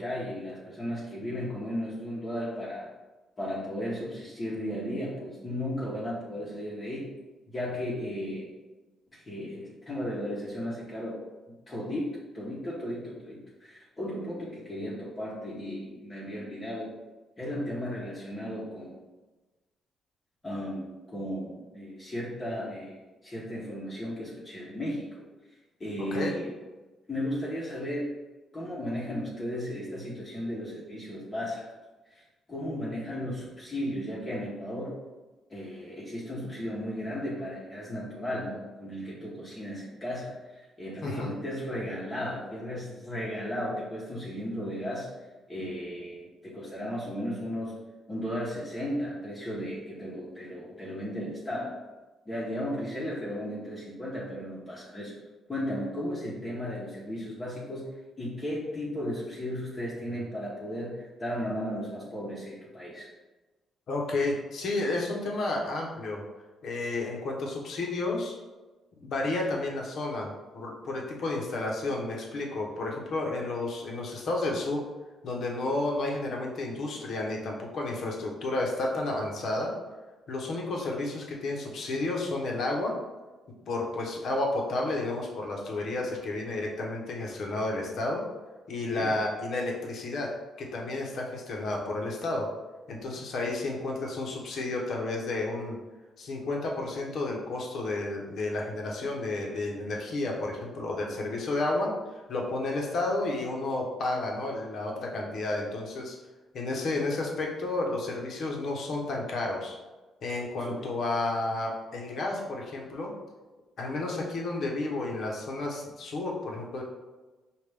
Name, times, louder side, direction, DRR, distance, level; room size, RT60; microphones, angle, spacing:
voice 1, 0.0-2.9 3.4-7.2 7.5-8.5 9.1-17.0 17.4-19.0 20.4-22.9 23.2-25.2 25.8-26.5 27.1-28.2 28.5-31.7 32.1-32.2 32.5-35.0 35.5-45.1 45.5-47.8 48.1-51.8 52.3-55.2 55.5-57.9 58.2-63.1 88.9-89.1 110.5-110.7, equal, 25° left, -7 dB, 1.0 m, -35 dB
voice 2, 63.9-66.2 66.6-68.3 69.0-74.8 75.2-79.7 80.3-83.0 83.7-88.2 88.7-92.5 92.9-95.8 96.2-106.2 106.5-109.8 110.2-113.1 113.8-116.8, left 2 dB, 60° left, -1 dB, 0.9 m, -31 dB
5.1 x 2.5 x 3.4 m, 1.2 s
cardioid pair, 90°, 0 cm